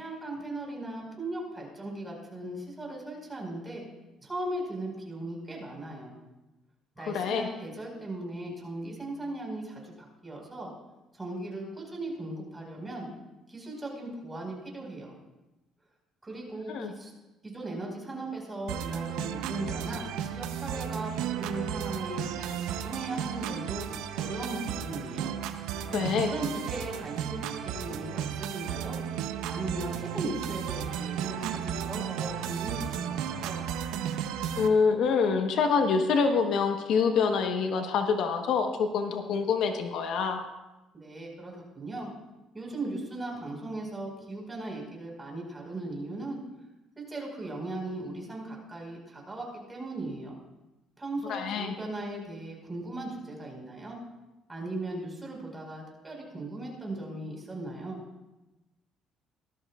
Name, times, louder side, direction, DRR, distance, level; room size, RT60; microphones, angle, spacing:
voice 1, 0.0-3.8 4.2-6.2 7.0-10.7 11.1-13.1 13.5-15.1 16.2-17.1 17.4-23.9 24.2-25.3 26.2-29.0 29.4-33.6 40.9-42.1 42.5-46.4 46.9-50.3 51.0-54.0 54.5-58.0, right 2 dB, 20° right, -1 dB, 5.0 m, -38 dB
voice 2, 7.0-7.5 16.7-16.9 25.9-26.3 34.6-40.4 51.3-51.7, left 5 dB, 70° left, 5 dB, 1.2 m, -26 dB
sound 1, 18.7-34.7, right 9 dB, 90° right, 0.8 m, -34 dB
18.5 x 13.0 x 2.5 m, 1.0 s
cardioid pair, 95°, 0 cm